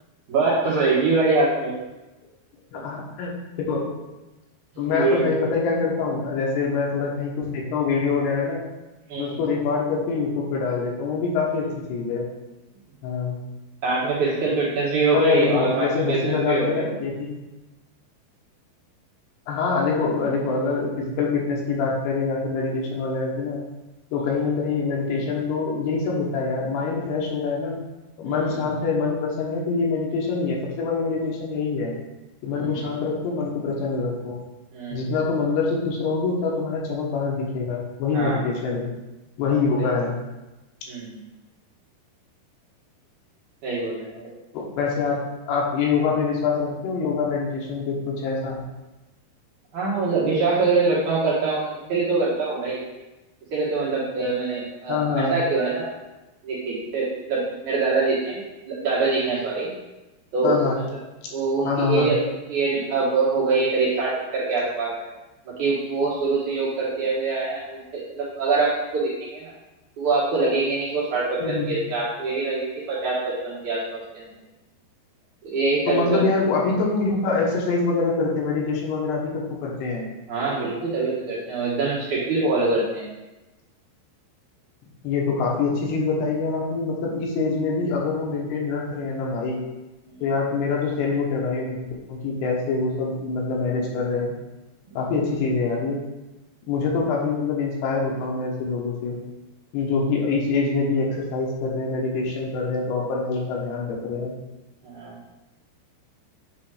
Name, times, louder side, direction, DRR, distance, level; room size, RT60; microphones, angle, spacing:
voice 1, 0.3-1.7 2.7-2.8 4.9-5.3 9.1-9.4 13.8-16.8 28.2-28.6 32.5-32.9 34.7-35.1 38.1-38.4 39.8-39.9 40.9-41.2 43.6-44.3 49.7-52.8 53.5-55.9 56.4-59.7 60.3-60.6 60.9-61.0 61.3-62.2 62.5-65.1 65.4-69.5 70.0-74.3 75.4-76.2 80.3-83.1 90.1-90.2 94.9-95.0 104.8-105.2, right 3 dB, 60° right, -7 dB, 2.4 m, -24 dB
voice 2, 2.7-3.9 4.8-8.6 9.2-12.3 13.0-13.4 15.1-17.4 19.5-23.6 24.1-27.8 28.2-32.0 32.4-34.4 34.9-38.9 39.4-40.1 44.5-48.6 54.9-55.3 60.4-60.8 61.6-62.1 71.4-71.7 75.9-80.1 85.0-89.6 90.2-94.3 94.9-96.0 96.7-99.2 99.7-104.3, left 4 dB, 80° left, -2 dB, 3.1 m, -25 dB
8.9 x 3.1 x 4.9 m, 1.0 s
omnidirectional pair, 4.8 m